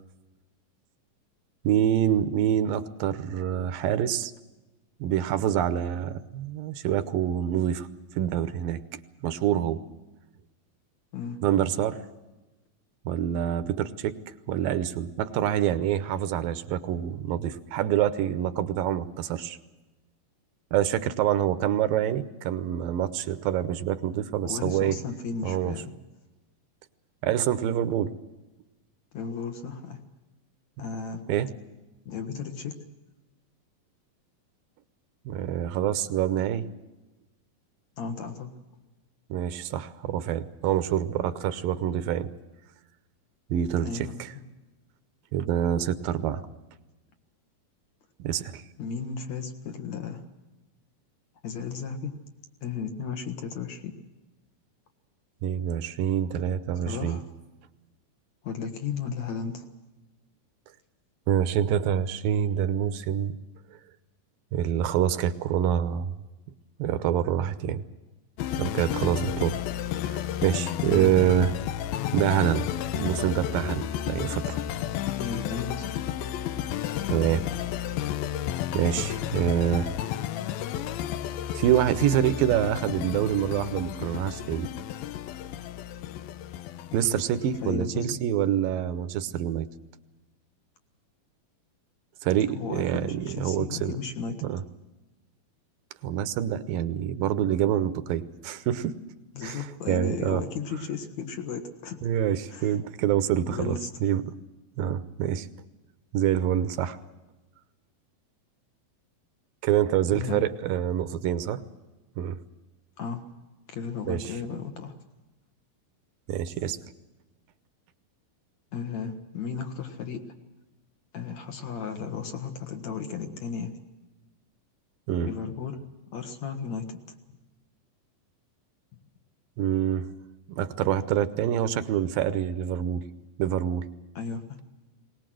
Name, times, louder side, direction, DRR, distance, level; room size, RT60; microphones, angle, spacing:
voice 1, 1.6-4.3 5.0-7.9 8.2-9.8 11.4-12.0 13.1-14.2 14.5-19.6 20.7-25.0 25.4-25.8 27.2-28.1 31.3-31.5 35.3-36.6 39.3-42.3 43.5-44.3 45.3-46.5 48.2-48.6 55.4-57.2 61.3-63.3 64.5-66.1 66.8-67.8 68.6-69.6 70.0-71.5 72.1-72.7 72.9-74.6 77.1-77.4 78.7-79.9 81.6-84.7 86.9-89.7 92.2-94.0 94.4-94.6 96.0-98.9 99.4-100.4 102.0-104.3 104.8-105.5 106.1-107.0 109.6-111.6 112.2-112.4 114.1-114.3 116.3-116.8 125.1-125.3 129.6-130.1 130.5-133.0 133.4-133.9, right 10 dB, 80° right, 13 dB, 2.5 m, -26 dB
voice 2, 24.4-25.9 29.1-30.0 30.8-31.2 32.1-32.8 38.0-38.5 43.8-44.4 48.8-50.2 51.4-52.1 52.6-53.9 56.8-57.2 58.4-59.7 69.1-69.4 70.9-71.3 75.2-76.0 87.6-88.1 92.5-94.4 99.4-102.0 102.5-102.7 103.5-103.9 110.1-110.4 113.0-113.2 113.7-114.9 118.7-120.2 121.1-123.7 125.2-125.8 126.1-127.0 134.2-134.6, left 6 dB, 60° left, 5 dB, 2.5 m, -34 dB
sound 1, 68.4-87.7, left 11 dB, 85° left, 2.7 m, -32 dB
21.5 x 19.5 x 7.7 m, 1.1 s
omnidirectional pair, 4.1 m